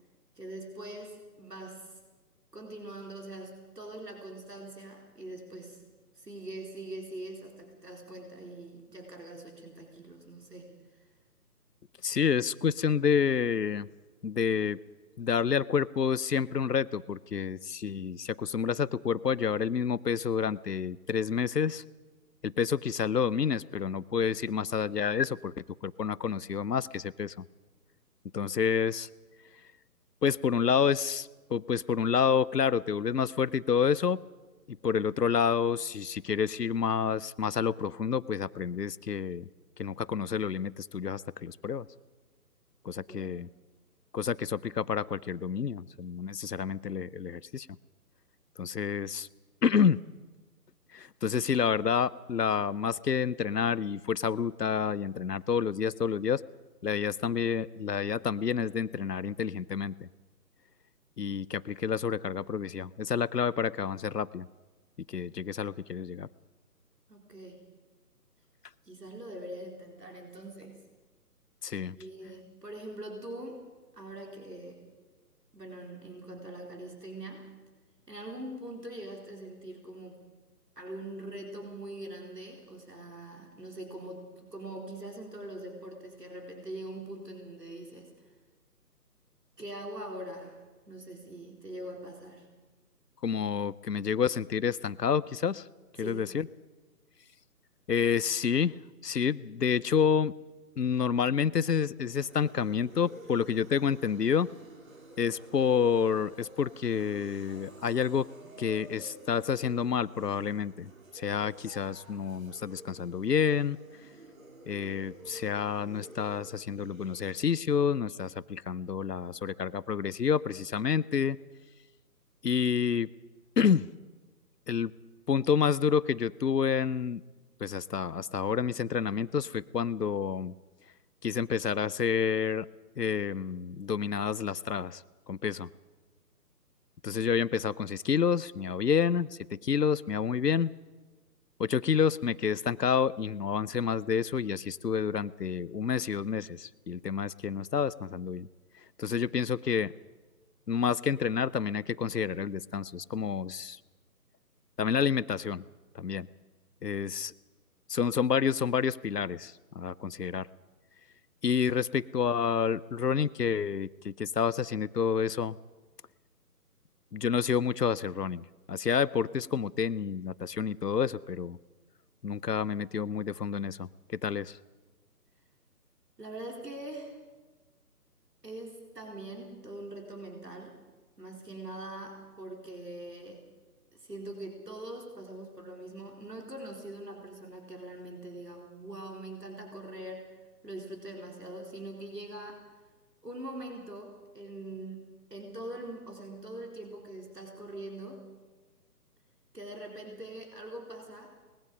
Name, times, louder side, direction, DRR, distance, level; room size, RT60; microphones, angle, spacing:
voice 1, 0.4-1.9 2.5-5.8 6.1-10.7 43.1-43.5 67.1-67.6 68.8-70.8 72.0-73.6 73.9-74.8 75.5-77.5 78.1-80.3 80.8-88.1 89.6-92.5 96.0-96.3 176.2-177.2 178.4-180.8 181.2-183.4 183.9-190.3 190.6-192.8 193.2-198.3 199.5-201.4, right 1 dB, 80° right, 1 dB, 4.2 m, -43 dB
voice 2, 12.0-13.9 14.2-14.8 15.2-21.8 22.4-27.4 28.3-29.1 30.2-34.2 34.7-39.5 39.8-41.9 42.8-43.5 44.1-47.7 48.6-49.3 49.6-50.0 50.9-56.4 56.8-60.1 61.2-64.5 65.1-66.3 71.6-72.0 93.2-95.6 96.0-96.5 97.9-98.8 99.0-100.3 100.8-104.5 105.2-108.3 108.6-113.8 114.7-121.4 122.4-123.1 123.6-123.9 124.7-124.9 125.3-127.2 127.6-130.5 131.2-132.7 133.0-135.7 137.0-140.7 141.6-148.5 149.0-149.9 150.7-153.8 154.8-155.6 155.9-156.3 156.8-157.3 157.9-160.5 161.4-165.6 167.1-171.6 172.2-174.6, left 7 dB, 75° left, 20 dB, 0.7 m, -29 dB
sound 1, 101.9-117.5, right 1 dB, 55° right, 3.4 m, -51 dB
24.0 x 20.5 x 5.3 m, 1.3 s
figure-of-eight pair, 150°, 48 cm